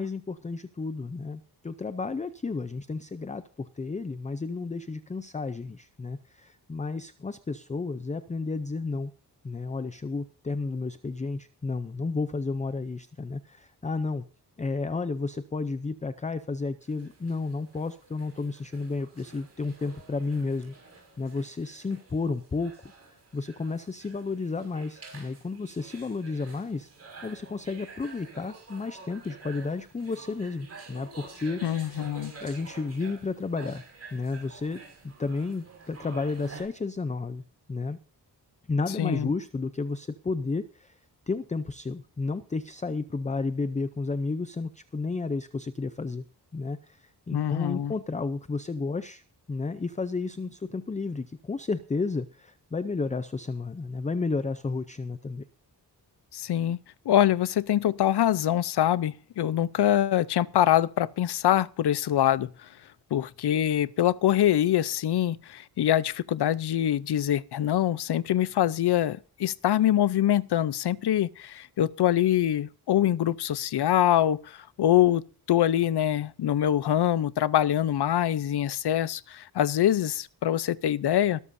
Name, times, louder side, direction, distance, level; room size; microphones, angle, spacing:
voice 1, 0.0-9.1 9.4-14.2 14.6-26.9 27.2-31.6 31.9-32.1 32.4-33.8 34.1-37.4 37.7-38.0 38.7-41.0 41.3-46.2 46.5-49.2 49.5-55.4, left 3 dB, 20° left, 0.5 m, -32 dB
sound 1, 16.8-36.6, right 3 dB, 35° right, 5.8 m, -49 dB
voice 2, 31.6-32.3 39.0-39.3 47.3-47.9 56.3-56.8 57.1-62.7 63.1-81.4, left 11 dB, 70° left, 0.7 m, -24 dB
21.0 x 13.0 x 2.6 m
wide cardioid pair, 180°, 40 cm